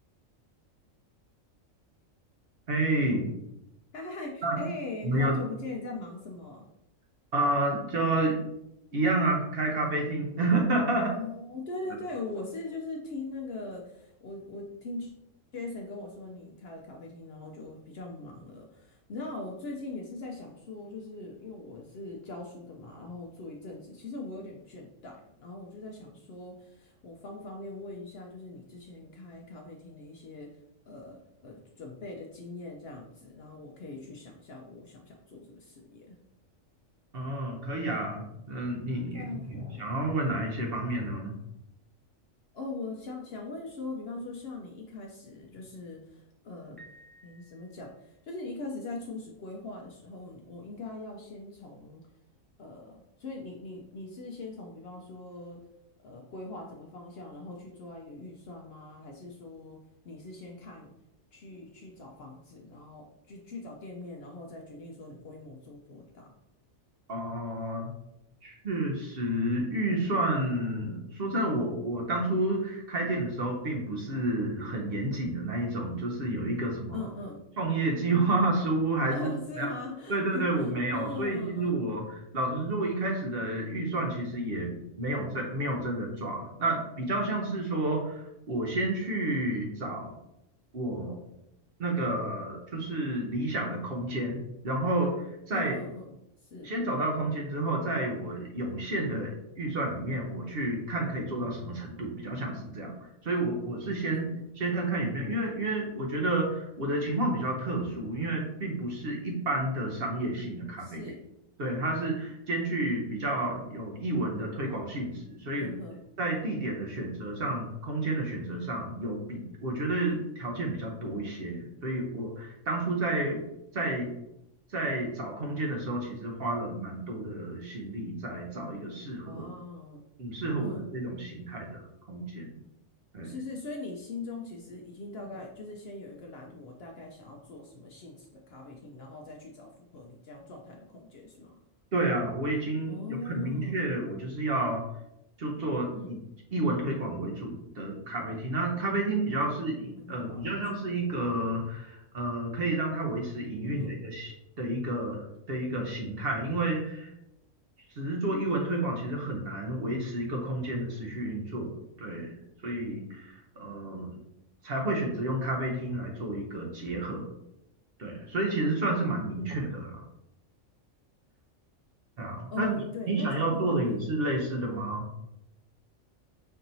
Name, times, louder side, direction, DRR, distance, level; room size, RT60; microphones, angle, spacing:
voice 1, 2.7-3.3 4.4-4.6 5.0-5.4 7.3-8.4 8.9-11.2 37.1-41.4 67.1-67.9 68.4-77.0 77.6-79.3 79.6-79.7 80.1-82.0 82.3-90.1 90.7-91.2 91.8-95.7 96.6-111.0 111.6-115.7 116.2-123.4 123.7-124.1 124.7-129.5 130.2-132.5 133.1-133.3 141.9-144.9 145.4-146.2 146.5-157.1 157.9-164.2 164.6-167.3 168.0-170.0 172.2-172.7 173.1-175.1, right 2 dB, 55° right, 1 dB, 0.8 m, -30 dB
voice 2, 3.9-6.6 11.0-15.1 15.5-30.6 30.8-36.2 39.1-39.9 42.5-46.8 47.2-52.0 52.6-55.6 56.0-59.8 60.0-60.9 61.3-66.3 76.9-77.4 79.1-81.8 95.5-96.1 96.4-96.7 104.3-104.4 110.8-111.2 115.5-116.0 129.3-130.0 130.6-130.9 133.2-141.6 142.9-143.8 145.9-146.2 149.4-149.6 150.0-150.6 153.6-153.9 169.4-169.6 172.5-173.8, left 3 dB, 60° left, 1 dB, 0.7 m, -41 dB
Piano, 46.8-48.2, right 2 dB, ahead, 0.3 m, -56 dB
5.4 x 2.8 x 2.6 m, 0.84 s
omnidirectional pair, 1.4 m